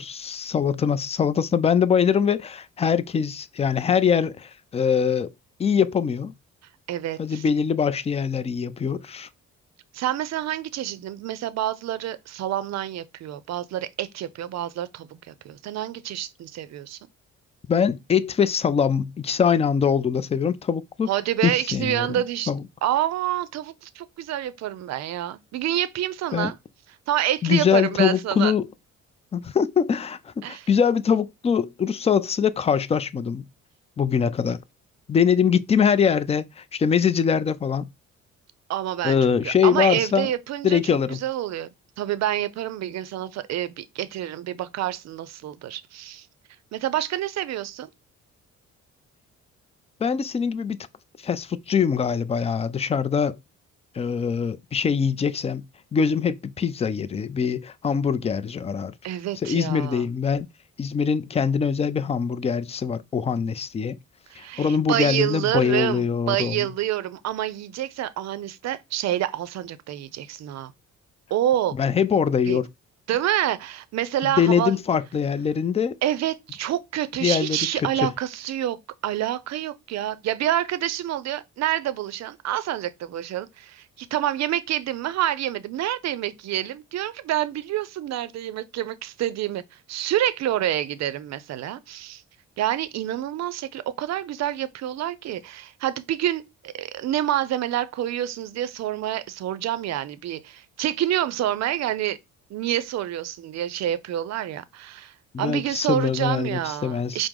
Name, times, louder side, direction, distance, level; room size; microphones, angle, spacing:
voice 1, 0.0-5.3 5.6-6.3 7.2-9.3 17.7-21.1 21.4-22.6 26.3-26.5 27.4-28.7 29.3-33.5 34.0-34.6 35.1-37.9 39.0-40.3 40.6-41.2 50.0-50.9 51.2-53.4 53.9-55.6 55.9-58.9 59.4-60.5 60.8-64.0 64.4-66.7 71.8-72.7 74.4-75.9 77.2-78.1 105.3-107.2, left 7 dB, 20° left, 0.3 m, -23 dB
voice 2, 6.9-7.4 9.9-17.0 21.1-22.5 22.8-26.6 27.1-28.5 30.4-30.7 38.7-41.7 42.0-46.3 46.7-47.9 59.0-60.0 64.3-70.7 71.3-71.8 72.5-72.6 73.1-74.8 76.0-92.2 92.6-102.2 102.5-107.3, right 12 dB, 60° right, 0.5 m, -27 dB
4.8 x 2.0 x 3.6 m
cardioid pair, 90°, 30 cm